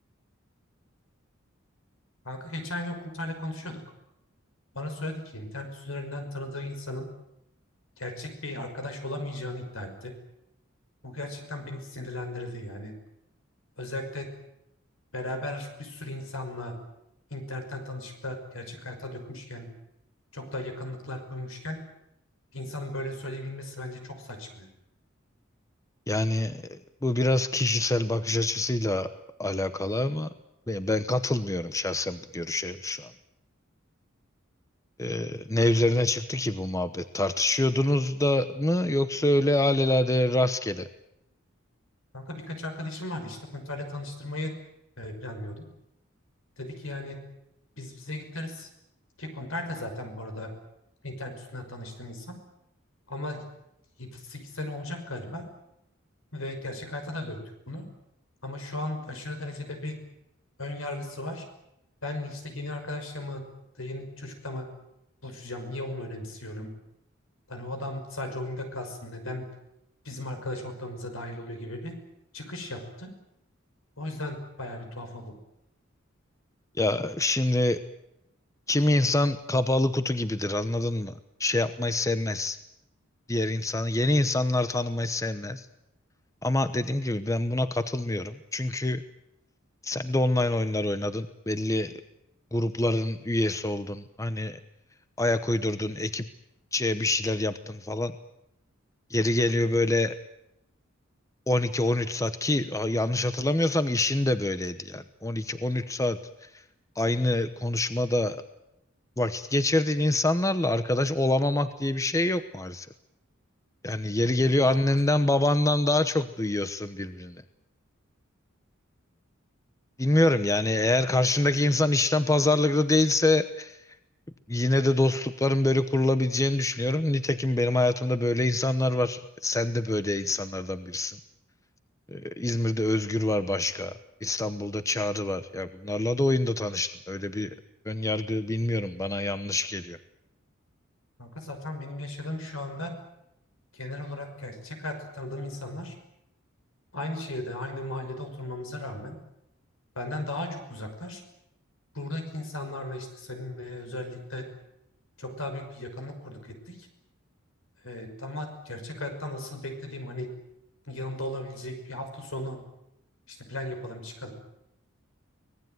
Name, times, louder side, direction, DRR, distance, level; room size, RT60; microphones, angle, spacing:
voice 1, 2.2-3.8 4.7-7.1 8.0-10.2 11.0-13.0 13.8-14.3 15.1-16.8 17.3-19.7 20.3-21.8 22.5-24.7 42.1-44.5 45.0-45.6 46.6-47.2 47.8-48.7 49.2-50.5 51.0-52.4 53.1-53.4 54.0-55.4 56.3-57.4 57.7-57.9 58.4-60.0 60.6-61.5 62.0-63.4 63.8-64.7 65.2-66.7 67.5-69.5 70.0-72.0 72.3-73.1 74.0-75.4 114.2-114.8 141.2-143.0 143.7-146.0 146.9-149.2 149.9-151.2 151.9-154.5 155.2-156.9 157.8-160.3 160.9-162.6 163.3-164.3, left 1 dB, 80° left, 6 dB, 6.0 m, -36 dB
voice 2, 26.1-29.1 29.4-30.3 30.7-33.1 35.0-40.9 76.8-77.8 78.7-81.1 81.4-82.6 83.3-85.7 86.4-89.0 89.8-91.9 92.5-94.6 95.2-96.3 96.7-98.1 99.1-100.1 101.5-106.2 107.0-108.4 109.2-112.9 113.8-117.4 120.0-123.8 124.5-131.2 132.1-133.9 134.2-137.5 137.8-140.0, left 1 dB, 15° left, 11 dB, 0.9 m, -26 dB
24.5 x 19.5 x 9.4 m, 0.83 s
head